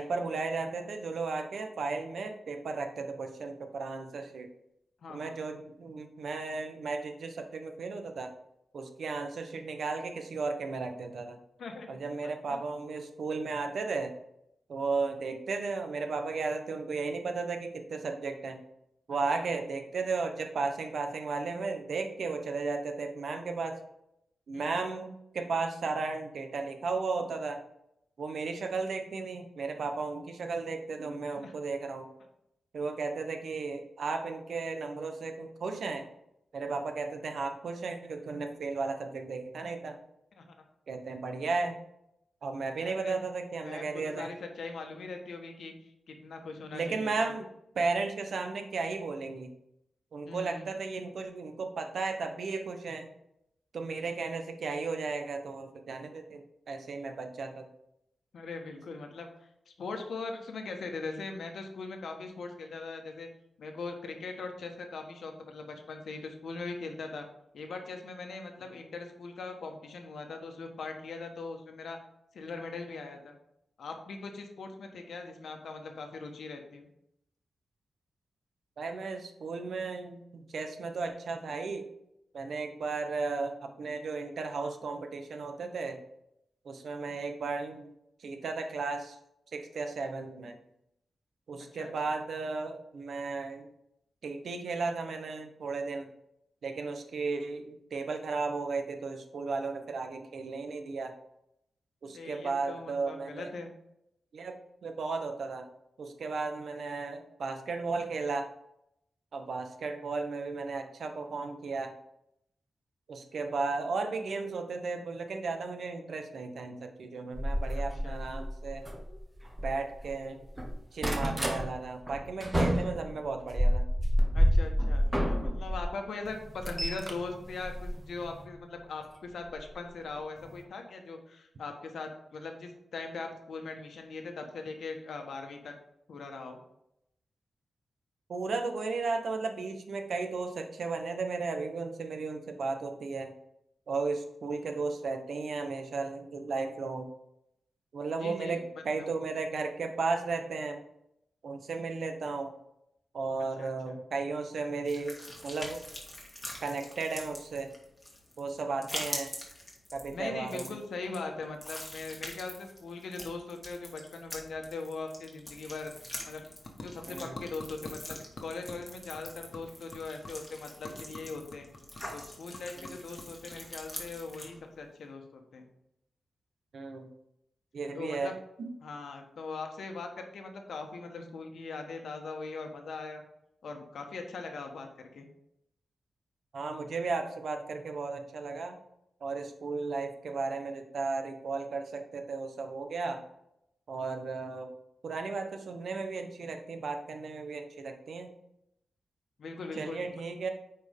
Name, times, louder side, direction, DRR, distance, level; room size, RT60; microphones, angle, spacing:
voice 1, 0.0-4.5 5.1-8.3 8.7-11.4 11.9-14.1 14.7-18.6 19.1-23.8 24.5-27.6 28.2-32.1 32.7-36.1 36.5-40.0 40.9-41.8 42.4-44.3 46.7-47.5 47.7-49.5 50.1-53.1 53.7-57.7 78.8-81.8 82.3-86.0 86.6-87.9 88.2-89.2 89.5-90.6 91.5-93.7 94.2-96.1 96.6-101.1 102.0-103.5 104.3-104.5 104.8-105.7 106.0-108.5 109.3-111.9 113.1-118.8 119.6-120.4 120.9-123.9 138.3-143.3 143.9-147.1 147.9-150.8 151.4-152.6 153.1-155.8 156.6-157.7 158.4-159.3 159.9-160.7 167.1-167.4 172.8-173.0 176.7-177.1 177.7-178.3 178.6-178.7 186.5-188.8 189.2-193.2 193.9-194.7 195.0-198.3 199.8-200.5, right 4 dB, 75° right, 6 dB, 0.9 m, -35 dB
voice 2, 5.0-5.3 11.6-11.9 12.2-12.6 19.1-19.5 24.5-24.7 31.4-31.5 40.4-40.7 42.8-43.2 43.6-47.3 50.2-50.6 58.3-63.3 63.6-67.3 67.5-72.0 72.3-73.4 73.8-76.9 91.7-91.9 102.1-103.7 117.8-118.2 124.3-135.7 136.1-136.6 148.2-148.6 148.9-149.1 153.6-154.0 160.1-165.9 166.2-166.4 166.8-171.7 172.1-175.7 177.9-178.4 178.8-183.2 183.6-185.3 199.4-200.2, left 3 dB, 85° left, 4 dB, 1.1 m, -41 dB
sound 1, 117.3-120.1 120.4-121.6 122.1-125.8 126.3-128.4 129.5-129.7 130.2-130.3 130.5-130.6, equal, 15° right, 1.1 m, -29 dB
sound 2, 154.8-174.5, left 1 dB, 10° left, 2.0 m, -44 dB
sound 3, 165.7-175.1, left 2 dB, 45° left, 1.3 m, -50 dB
9.3 x 4.4 x 3.5 m, 0.80 s
wide cardioid pair, 110°, 0 cm